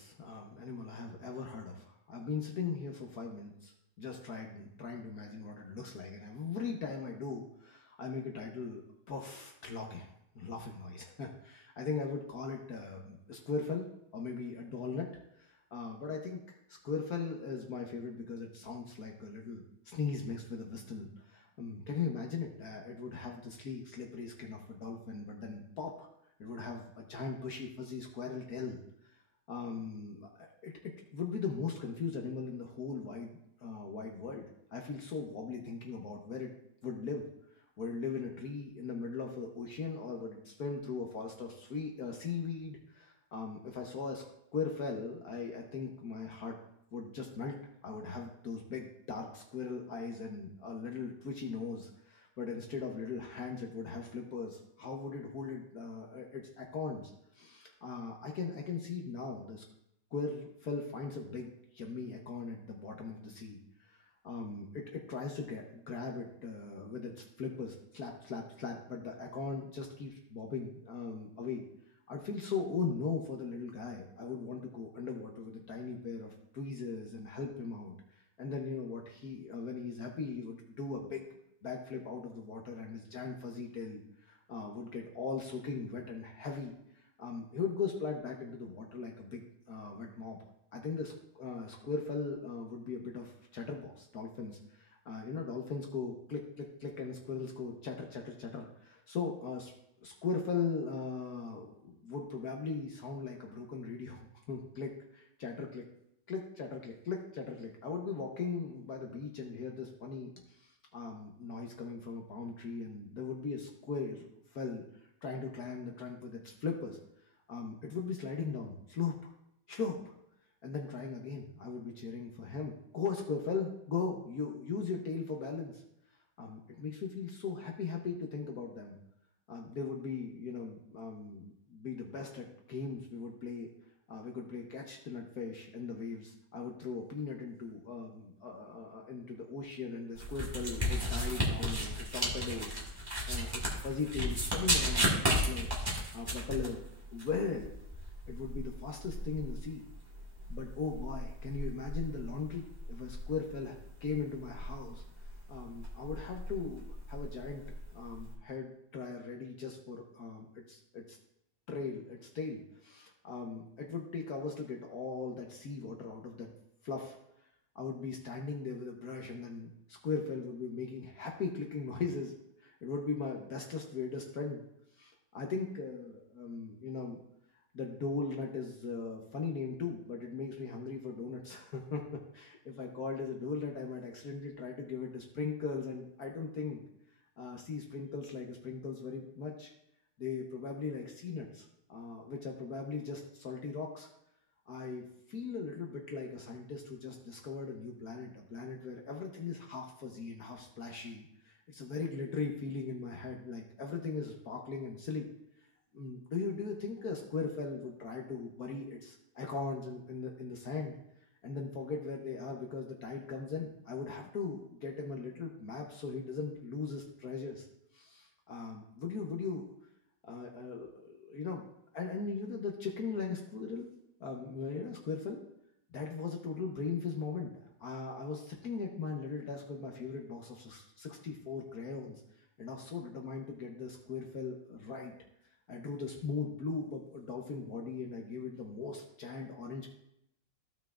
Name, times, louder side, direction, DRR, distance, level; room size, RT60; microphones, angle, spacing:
voice 1, 0.0-10.1 10.3-13.8 14.1-15.1 15.3-16.4 16.7-26.1 26.4-28.8 29.5-34.4 34.7-37.2 37.8-44.2 44.5-46.6 46.9-47.6 47.8-57.0 57.3-59.6 60.1-64.0 64.2-71.6 72.1-78.0 78.4-81.3 81.6-90.4 90.7-99.7 100.0-104.2 104.5-105.8 106.3-110.3 110.6-114.3 114.5-114.8 115.2-117.0 117.5-119.3 119.7-120.1 120.6-125.8 126.4-129.0 129.5-133.7 134.1-143.0 143.3-145.7 146.1-146.8 147.1-147.7 148.3-149.9 150.5-153.7 154.0-155.0 155.5-157.6 157.9-161.2 161.7-166.5 166.8-167.2 167.7-174.6 175.0-177.2 177.7-186.8 187.4-189.7 190.2-194.1 194.7-205.3 205.9-211.0 211.4-217.7 217.9-219.7 220.2-221.6 221.9-223.9 224.2-225.4 225.9-232.2 232.6-235.1 235.7-239.9, left 5 dB, 65° left, 1 dB, 1.3 m, -39 dB
card fiddling, 140.2-158.3, equal, 15° right, 1.6 m, -35 dB
15.0 x 5.7 x 2.4 m, 0.78 s
omnidirectional pair, 1.9 m